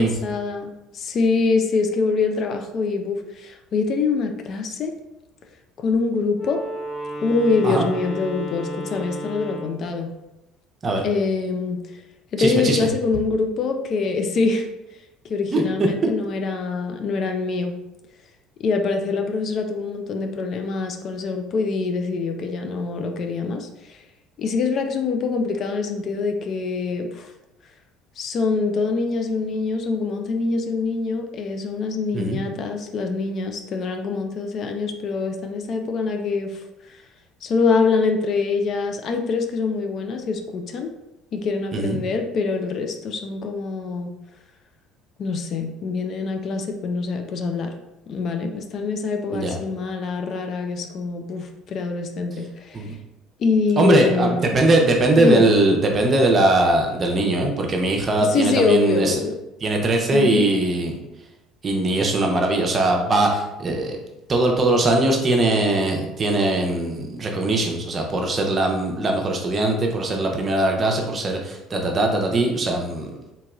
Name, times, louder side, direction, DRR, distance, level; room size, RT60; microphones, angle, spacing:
voice 1, 0.0-4.9 5.8-6.6 7.2-10.1 11.0-11.8 12.3-14.7 15.2-17.7 18.6-24.0 24.4-27.3 28.2-37.0 37.4-40.9 41.3-44.1 45.2-47.7 48.1-53.0 53.4-54.6 55.2-55.5 58.2-59.4 60.1-60.5, left 4 dB, 50° left, 5 dB, 0.4 m, -24 dB
Wind instrument woodwind instrument, 6.3-9.9, right 1 dB, ahead, 0.8 m, -33 dB
voice 2, 12.4-12.8 15.5-15.6 32.1-32.4 41.7-42.0 49.3-49.6 52.7-52.9 53.8-59.2 59.6-61.0 61.6-64.0 64.3-73.1, right 2 dB, 35° right, 2 dB, 0.6 m, -20 dB
2.9 x 2.8 x 2.3 m, 0.95 s
supercardioid pair, 80°, 0 cm